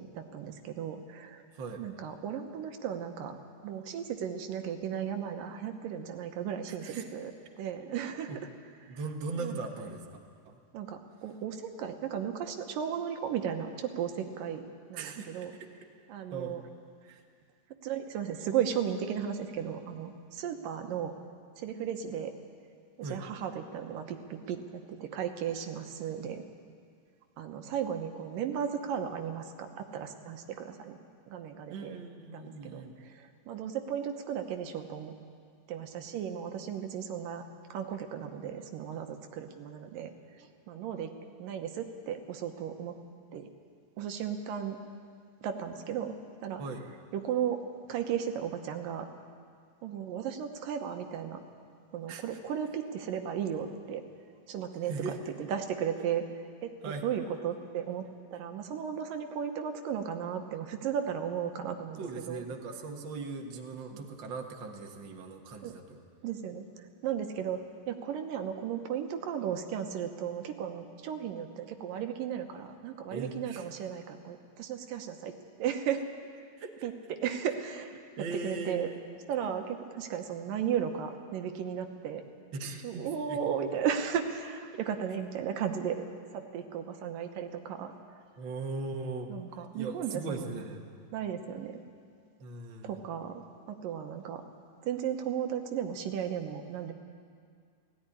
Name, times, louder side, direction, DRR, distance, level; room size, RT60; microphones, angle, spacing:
voice 1, 0.0-1.4 1.8-3.4 3.6-7.3 7.6-8.3 9.4-9.9 10.7-15.5 16.1-16.6 17.8-21.1 21.6-22.3 23.0-26.4 27.4-31.0 31.3-32.0 32.3-35.1 35.7-37.4 37.7-41.1 41.4-43.0 43.3-43.5 44.0-44.8 45.4-46.6 47.1-47.6 47.9-49.1 49.8-51.4 51.9-54.0 54.5-55.1 55.5-56.2 56.6-56.7 57.0-58.0 58.3-62.4 63.9-64.1 65.6-65.7 66.2-67.6 67.9-75.3 75.6-76.1 76.8-77.9 78.4-78.9 79.3-82.2 82.8-86.1 86.3-87.9 89.3-90.5 91.1-91.8 92.8-94.4 94.8-96.9, right 8 dB, 75° right, 6 dB, 2.6 m, -35 dB
voice 2, 6.7-7.1 8.3-8.4 8.9-10.1 10.4-10.6 14.9-15.7 16.3-16.6 17.0-17.2 23.0-23.2 31.7-33.0 46.6-46.8 52.1-52.4 54.9-55.2 56.8-57.0 62.0-66.0 73.1-73.7 76.6-76.9 78.2-79.0 82.5-83.4 88.4-90.9 92.4-93.0, right 3 dB, 50° right, 2 dB, 1.5 m, -39 dB
17.5 x 15.5 x 10.0 m, 2.2 s
omnidirectional pair, 4.1 m